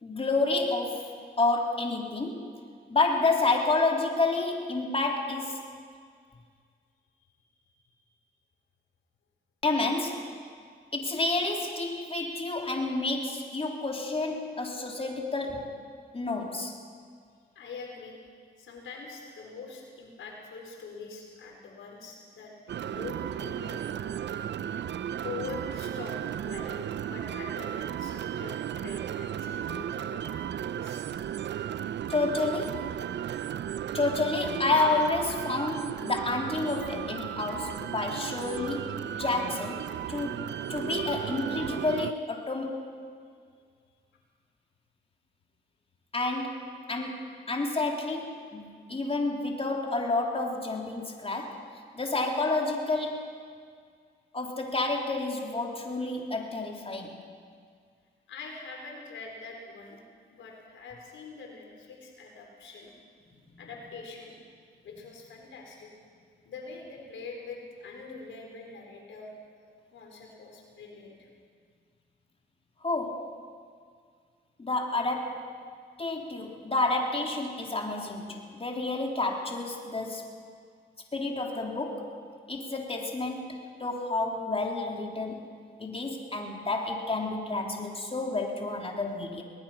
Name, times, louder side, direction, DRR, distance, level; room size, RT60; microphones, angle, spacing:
voice 1, 0.0-2.5 2.9-5.6 9.6-10.3 10.9-15.8 16.1-16.8 32.1-32.9 33.9-42.9 46.1-51.7 51.9-53.3 54.3-57.2 72.8-73.3 74.6-75.5 76.0-80.4 81.1-82.2 82.5-85.4 85.8-89.4, left 3 dB, 30° left, 0 dB, 3.6 m, -30 dB
voice 2, 17.5-18.2 18.6-22.5 22.8-24.4 25.2-31.1 58.3-60.0 60.3-62.9 63.6-64.3 64.8-65.9 66.4-71.3, left 4 dB, 80° left, 0 dB, 4.6 m, -44 dB
sound 1, 22.7-42.1, right 10 dB, 65° right, 0.6 m, -35 dB
23.5 x 19.5 x 6.0 m, 2.1 s
cardioid pair, 65°, 20 cm